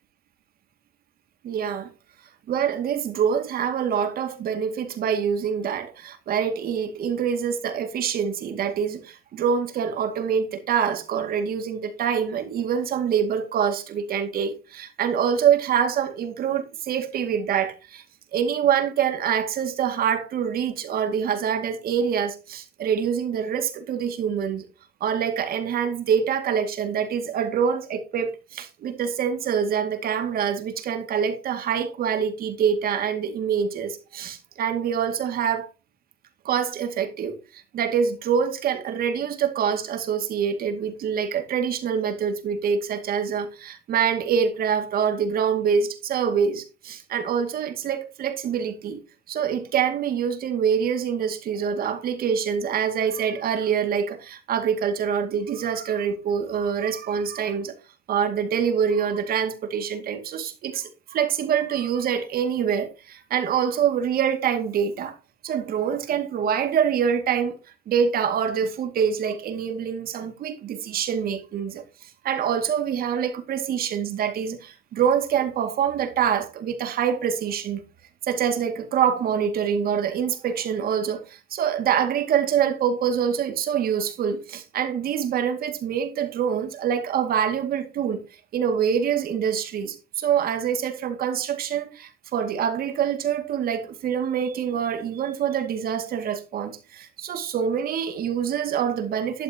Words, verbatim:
Yeah, where these drones have a lot of benefits by using that, where it, it increases the efficiency. That is, drones can automate the task or reducing the time and even some labor cost we can take. And also, it has some improved safety with that. Anyone can access the hard to reach or the hazardous areas, reducing the risk to the humans. Or like a enhanced data collection, that is, a drones equipped with the sensors and the cameras which can collect the high quality data and the images. And we also have cost effective, that is drones can reduce the cost associated with like a traditional methods we take, such as a manned aircraft or the ground based surveys. And also it's like flexibility, so it can be used in various industries or the applications, as I said earlier, like agriculture or the disaster repo- uh, response times, or the delivery or the transportation time. So s- it's flexible to use at anywhere. And also real time data, so drones can provide the real time data or the footage, like enabling some quick decision makings. And also we have like precisions, that is drones can perform the task with a high precision, such as like a crop monitoring or the inspection also. So the agricultural purpose also it's so useful. And these benefits make the drones like a valuable tool in a various industries. So as I said, from construction, for the agriculture, to like filmmaking, or even for the disaster response. So so many uses or the benefits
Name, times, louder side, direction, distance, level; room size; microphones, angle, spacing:
voice 1, 1.4-1.9 2.5-18.0 18.3-24.6 25.0-35.7 36.4-49.0 49.3-57.8 58.1-65.2 65.4-67.6 67.9-77.8 78.2-88.2 88.5-99.4, right 7 dB, 60° right, 2.3 m, -25 dB
11.5 x 11.5 x 2.9 m
cardioid pair, 110°, 17 cm